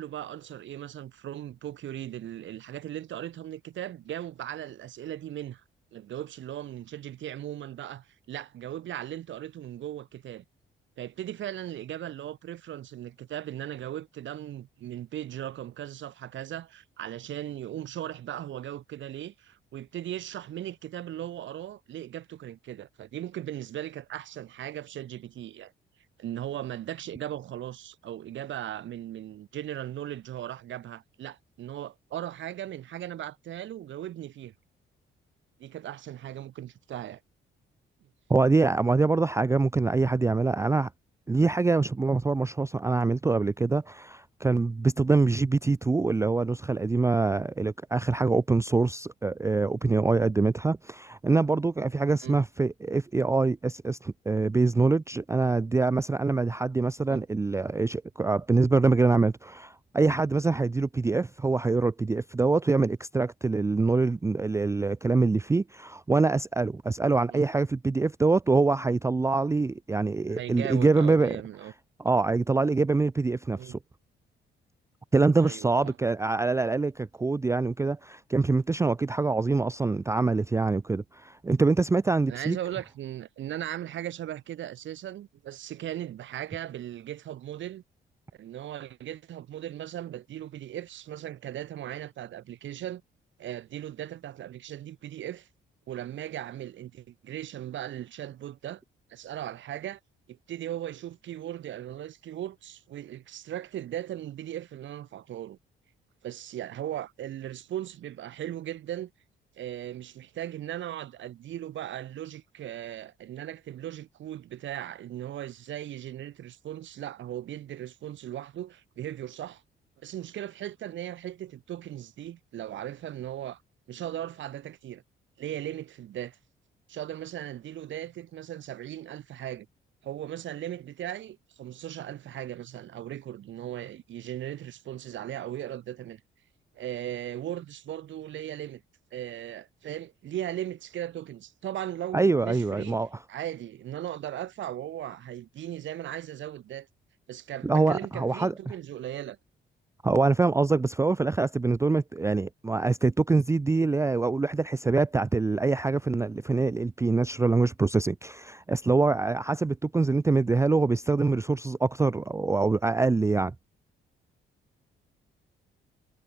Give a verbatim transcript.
له بقى انسر ايه مثلا فروم بوك يو ريد، الحاجات اللي انت قريتها من الكتاب جاوب على الاسئله دي منها. ما تجاوبش اللي هو من شات جي بي تي عموما بقى، لا جاوب لي على اللي انت قريته من جوه الكتاب. فيبتدي فعلا الاجابه اللي هو بريفرنس من الكتاب ان انا جاوبت ده من من بيج رقم كذا صفحه كذا، علشان يقوم شارح بقى هو جاوب كده ليه، ويبتدي يشرح من الكتاب اللي هو قراه ليه اجابته كانت كده. فدي ممكن بالنسبه لي كانت احسن حاجه في شات جي بي تي يعني، ان هو ما ادكش اجابه وخلاص، او اجابه من من جنرال نوليدج هو راح جابها، لا ان هو قرا حاجه من حاجه انا بعتها له وجاوبني فيها. دي كانت احسن حاجه ممكن شفتها يعني. هو دي ما دي برضه حاجه ممكن اي حد يعملها. انا دي حاجه مش يعتبر مشروع اصلا انا عملته قبل كده، كان باستخدام جي بي تي اتنين اللي هو النسخه القديمه اللي اخر حاجه اوبن سورس اوبن اي اي قدمتها. انها برضو كان في حاجه م- اسمها في اف اي اي اس اس بيز نوليدج. انا دي مثلا انا لما حد مثلا ال- إيش- بالنسبه للبرنامج اللي انا عملته، اي حد مثلا هيديله بي دي اف، هو هيقرا البي دي اف دوت ويعمل اكستراكت للنولج الكلام اللي فيه، وانا اساله اساله عن م. اي حاجه في البي دي اف دوت، وهو هيطلع لي يعني هيجاوب الاجابه او ما هيعمل اه هيطلع لي اجابه من البي دي اف اه. نفسه. الكلام ده مش ايوه صعب، فاهم. ك... على الاقل ككود يعني وكده. كامبلمنتيشن واكيد حاجه عظيمه اصلا اتعملت يعني وكده. انت انت سمعت عن انا عايز ديبسيك؟ اقول لك ان ان انا عامل حاجه شبه كده اساسا، بس كانت بحاجه بالجيت هاب موديل. ان هو الجيت هاب موديل مثلا بديله بي دي افس مثلا كداتا معينه بتاعت ابلكيشن، اديله الداتا بتاعت الابلكيشن دي بي دي اف، ولما اجي اعمل انتجريشن بقى للشات بوت ده اساله على حاجه، يبتدي هو يشوف كي وورد يانلايز كي ووردز ويكستراكت الداتا من البي دي اف اللي انا رفعته له. بس يعني هو الريسبونس بيبقى حلو جدا. آه، مش محتاج ان انا اقعد اديله بقى اللوجيك، آه، ان انا اكتب لوجيك كود بتاع ان هو ازاي يجنريت ريسبونس، لا هو بيدي الريسبونس لوحده بيهيفير صح. بس المشكله في حته ان هي حته التوكنز دي لو عارفها، ان هو مش هقدر ارفع داتا كتيره، ليا ليميت في الداتا. مش هقدر مثلا اديله داتا مثلا سبعين الف حاجه، هو مثلا الليميت بتاعي خمستاشر الف حاجه مثلا، او ريكورد ان هو يجنريت ريسبونسز عليها او يقرا الداتا منها. آه ووردز برضو ليا ليميت. آه فاهم ليها ليميتس كده توكنز. طبعا لو ايوه مش ايوه أيوة. ما فري هو عادي ان انا اقدر ادفع وهو هيديني زي ما انا عايز ازود داتا، بس كان لا هو بتكلم كان هو في حد توكنز قليله. هو انا فاهم قصدك، بس في الاول وفي الاخر اصل بالنسبه لهم يعني ما اصل التوكنز دي دي اللي هي الوحده الحسابيه بتاعت ال- اي حاجه في ال في ال بي ناتشرال لانجويج بروسيسنج. اصل هو حسب التوكنز اللي انت مديها له هو بيستخدم ريسورسز اكتر او أو اقل يعني.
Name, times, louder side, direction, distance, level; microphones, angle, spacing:
voice 1, 0.0-5.6 5.9-10.4 11.0-25.7 26.2-34.5 35.6-37.2 52.2-52.4 57.1-57.2 67.3-67.5 70.3-71.7 73.5-73.8 75.4-76.0 82.3-87.8 88.4-93.0 93.4-95.5 95.9-98.8 99.1-100.0 100.3-105.6 106.2-109.1 109.6-119.6 120.0-123.6 123.9-125.0 125.4-126.4 126.9-129.7 130.0-136.2 136.7-138.8 139.1-143.0 143.3-146.9 147.3-149.4, right 12 dB, 75° right, 2.3 m, -38 dB
voice 2, 38.3-40.9 41.3-71.4 72.0-73.8 75.1-82.6 142.1-143.1 147.6-148.5 150.0-163.5, right 3 dB, 15° right, 0.4 m, -25 dB
cardioid pair, 90°, 20 cm